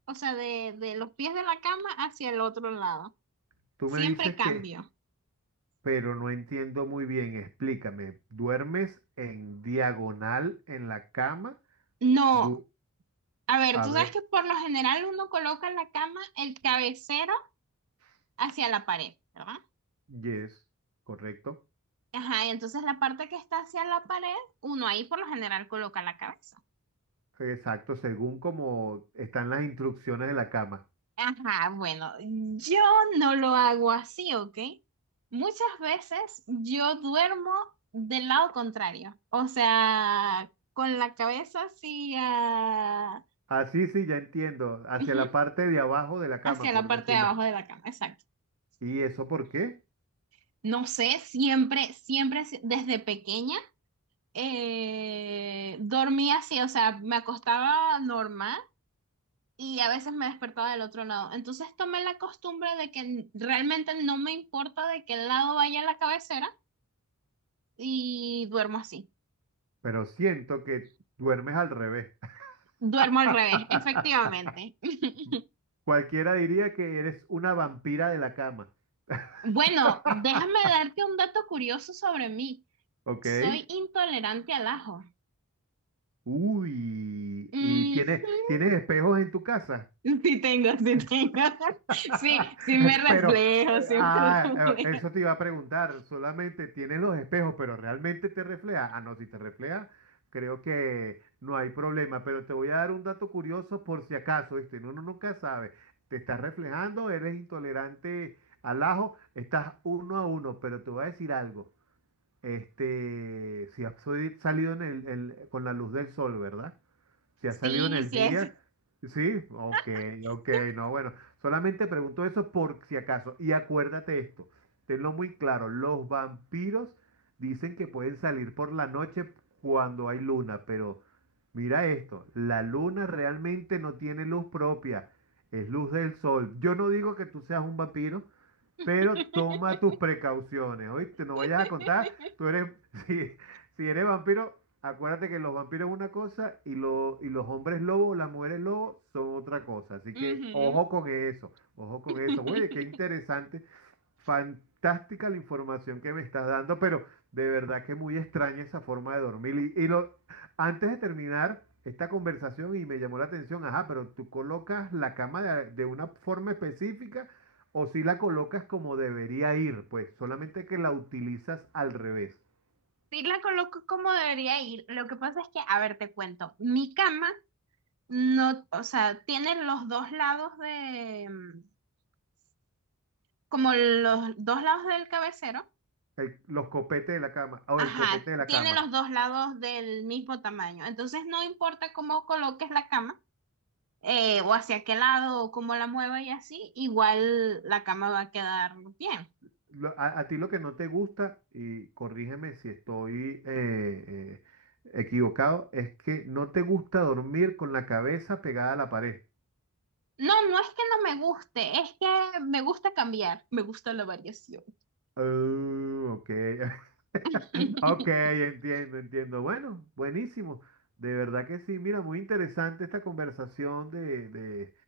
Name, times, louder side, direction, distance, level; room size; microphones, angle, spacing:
voice 1, 0.1-3.1 4.0-4.8 12.0-12.6 13.5-17.5 18.4-19.6 22.1-26.3 31.2-34.8 35.3-40.5 40.8-43.2 45.0-45.3 46.4-48.1 50.6-53.7 54.3-58.6 59.6-66.5 67.8-69.1 72.8-75.4 79.4-82.6 83.3-85.0 87.5-88.6 90.0-94.9 117.6-118.4 119.7-119.8 120.5-120.6 138.8-138.9 139.2-139.8 141.4-142.3 150.1-150.8 152.1-152.6 173.1-177.4 178.1-181.6 183.5-185.6 187.8-188.2 188.5-193.1 194.0-199.3 210.2-214.6 217.2-218.0, right 6 dB, 75° right, 0.6 m, -28 dB
voice 2, 3.8-4.6 5.8-11.5 12.4-12.6 13.7-14.0 20.1-20.6 21.1-21.5 27.4-30.8 43.5-47.3 48.8-49.8 69.8-70.9 71.2-72.6 73.0-73.3 73.7-74.0 75.9-78.6 79.1-79.5 79.8-80.4 83.1-83.6 86.3-89.8 90.9-91.0 92.1-93.3 93.7-99.8 100.3-108.3 108.6-111.6 112.4-116.7 117.4-118.5 119.0-124.3 124.9-126.9 127.4-129.3 129.6-131.0 131.5-135.0 135.5-138.2 138.9-142.1 142.4-144.5 144.8-151.4 151.8-153.9 154.3-161.6 161.9-167.3 167.7-172.3 186.2-188.8 199.7-204.4 204.8-209.2 215.2-216.9 217.1-217.2 217.5-220.6 221.0-224.7, right 4 dB, 90° right, 1.0 m, -30 dB
11.5 x 10.5 x 3.5 m
head